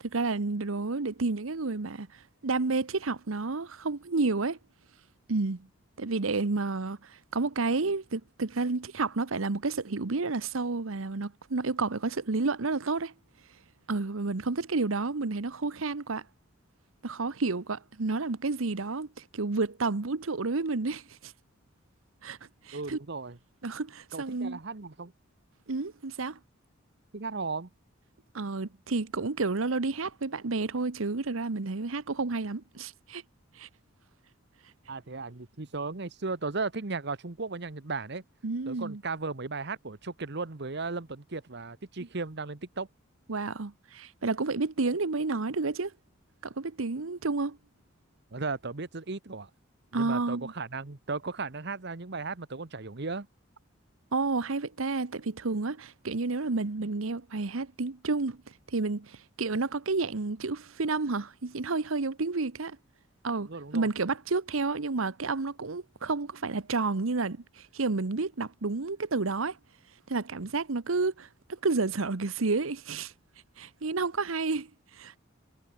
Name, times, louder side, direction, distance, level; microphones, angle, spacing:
voice 1, 0.0-4.6 5.3-5.7 6.0-13.1 13.9-16.2 17.0-21.3 22.2-22.4 22.6-23.0 23.6-24.6 25.7-26.4 28.3-33.2 33.5-33.7 38.4-39.0 43.3-45.9 46.4-47.6 49.9-50.5 54.1-62.8 63.2-69.6 70.1-73.1 73.6-75.2, right 3 dB, 80° right, 1.0 m, -30 dB
voice 2, 22.7-23.4 24.1-25.1 27.1-27.7 34.9-38.2 38.7-42.9 48.3-49.5 49.9-53.3 63.4-63.9, right 3 dB, 55° right, 1.2 m, -36 dB
head